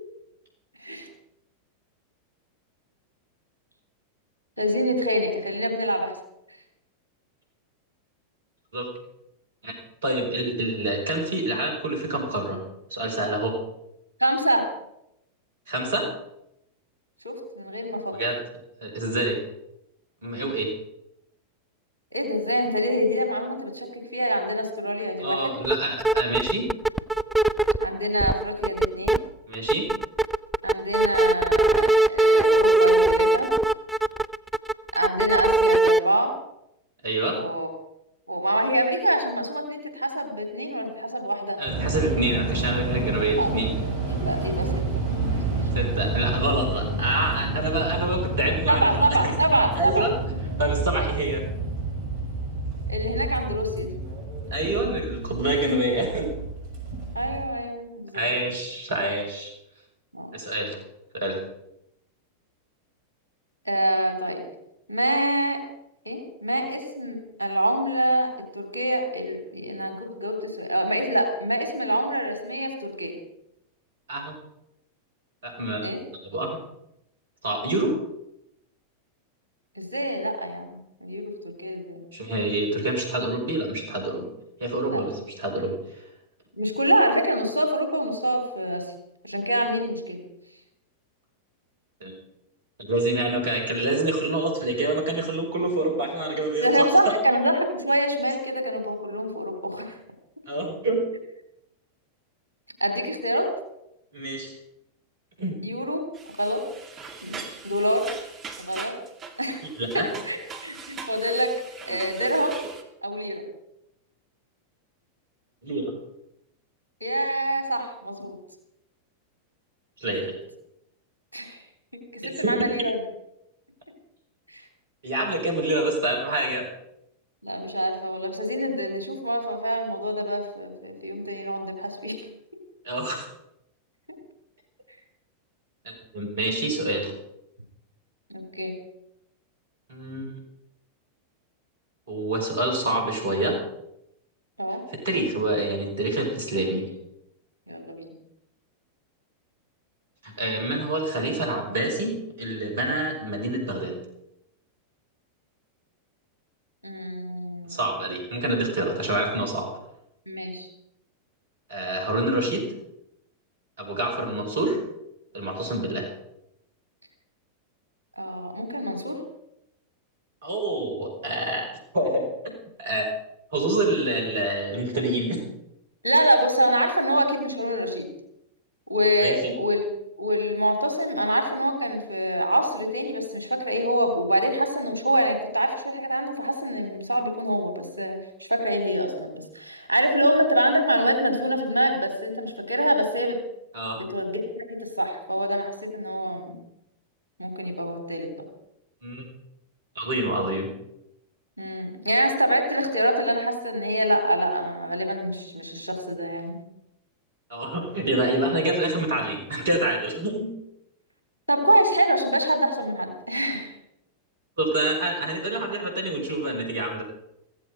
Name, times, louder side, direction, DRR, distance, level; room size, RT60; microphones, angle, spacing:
voice 1, 4.6-6.1 14.2-14.7 17.2-18.2 22.1-25.6 27.8-29.2 30.6-33.5 34.9-36.4 37.3-37.7 38.3-41.6 43.4-43.5 44.1-45.6 48.7-50.1 52.9-54.0 57.1-58.5 60.1-60.3 63.6-64.4 64.9-65.6 66.0-73.2 75.8-76.0 79.7-82.0 84.9-85.0 86.5-88.9 89.2-90.2 96.6-99.9 102.8-103.5 105.6-106.0 106.4-106.6 107.2-108.1 108.6-109.0 109.4-109.6 110.2-111.6 111.8-112.6 113.0-113.4 117.0-118.4 121.3-121.6 121.9-123.0 124.5-124.6 127.4-132.3 138.3-138.8 144.6-144.8 147.7-148.1 156.8-157.8 160.3-160.7 168.2-169.2 176.0-178.1 178.9-179.9 180.2-193.4 194.0-196.6 197.4-198.5 201.6-206.6 211.5-213.8, right 1 dB, 90° left, 6 dB, 3.2 m, -25 dB
voice 2, 10.0-13.6 15.7-16.1 18.1-18.4 18.8-19.5 20.2-20.7 25.2-26.7 29.5-29.9 37.0-37.4 41.6-43.7 45.7-48.9 49.8-50.1 50.6-51.4 54.5-56.3 58.1-59.5 60.3-60.8 61.1-61.4 74.1-74.3 75.4-76.6 77.4-78.0 82.1-84.3 84.6-86.0 92.0-92.1 92.8-96.9 100.5-101.0 104.1-104.5 105.4-105.6 109.8-110.1 115.6-116.0 120.0-120.3 122.2-122.5 125.0-126.7 132.8-133.2 135.8-137.1 139.9-140.2 142.1-143.6 145.0-146.9 150.2-154.0 157.7-159.7 161.7-162.7 163.8-164.8 165.3-166.1 170.4-172.5 172.8-173.0 173.5-175.4 179.2-179.5 193.7-194.0 199.0-199.2 200.0-200.7 207.5-210.5 214.6-217.0, right 1 dB, 65° right, 3 dB, 5.5 m, -27 dB
sound 1, 25.6-25.8 26.0-27.9 28.2-29.2 29.5-36.0, right 2 dB, 5° right, 0.6 m, -20 dB
sound 2, 41.7-57.4, right 3 dB, 50° right, 6.2 m, -29 dB
sound 3, 106.1-112.8, right 4 dB, 30° right, 2.6 m, -40 dB
15.5 x 15.0 x 5.2 m, 0.82 s
figure-of-eight pair, 90°, 0 cm